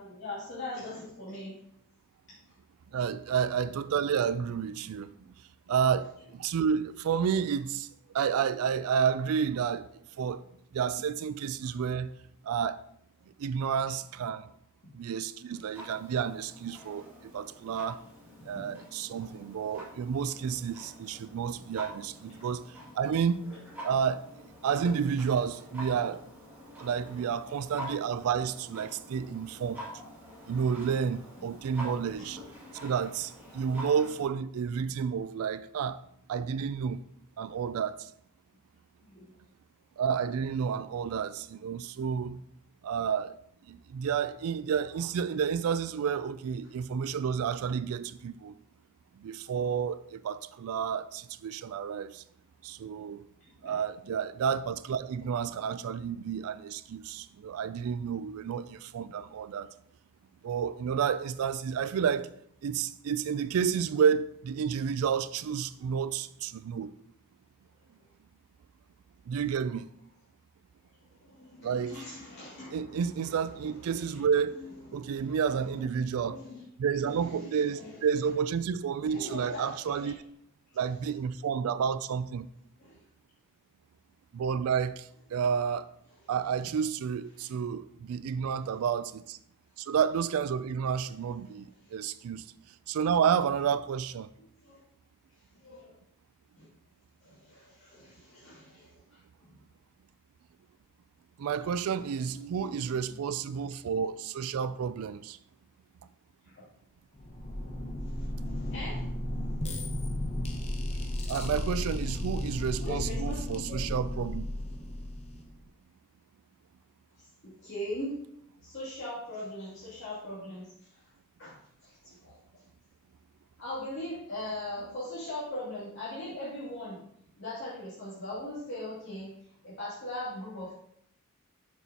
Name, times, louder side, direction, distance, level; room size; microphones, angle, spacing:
voice 1, 0.0-1.5 3.3-3.4 15.6-15.7 18.5-18.6 19.1-19.4 19.7-19.8 27.4-27.7 32.2-32.3 39.1-39.3 53.4-53.8 71.2-74.2 74.6-74.7 74.9-75.8 76.1-76.6 77.0-78.0 79.0-80.1 80.7-80.8 82.8-83.0 87.4-87.6 94.6-94.8 95.5-95.9 96.5-96.7 97.2-99.5 102.3-103.2 106.4-106.6 108.1-109.4 112.8-113.6 117.4-118.3 118.6-120.9 121.4-122.4 123.6-127.0 127.4-129.3 129.6-130.7, left 1 dB, 55° left, 2.5 m, -41 dB
voice 2, 2.9-5.1 5.7-7.9 8.1-9.9 10.2-10.4 10.7-12.1 12.4-12.8 13.4-14.5 14.9-18.0 18.5-23.4 23.8-24.2 24.6-26.2 26.8-29.8 30.5-32.4 32.8-36.0 36.3-37.0 37.4-38.1 40.0-42.4 42.8-43.3 43.7-48.5 49.2-52.2 52.6-53.3 53.6-59.7 60.4-62.3 62.6-66.9 69.3-69.9 71.6-72.0 72.7-74.6 74.9-76.4 76.8-80.2 80.8-82.5 84.3-85.9 86.3-89.4 89.8-92.4 92.9-94.3 101.4-105.4 111.3-114.4, right 7 dB, 75° right, 0.3 m, -30 dB
Clock, 15.7-34.3, equal, 10° right, 2.0 m, -47 dB
flips and snaps, 107.1-115.6, left 1 dB, 30° left, 0.7 m, -34 dB
6.9 x 6.4 x 2.9 m
head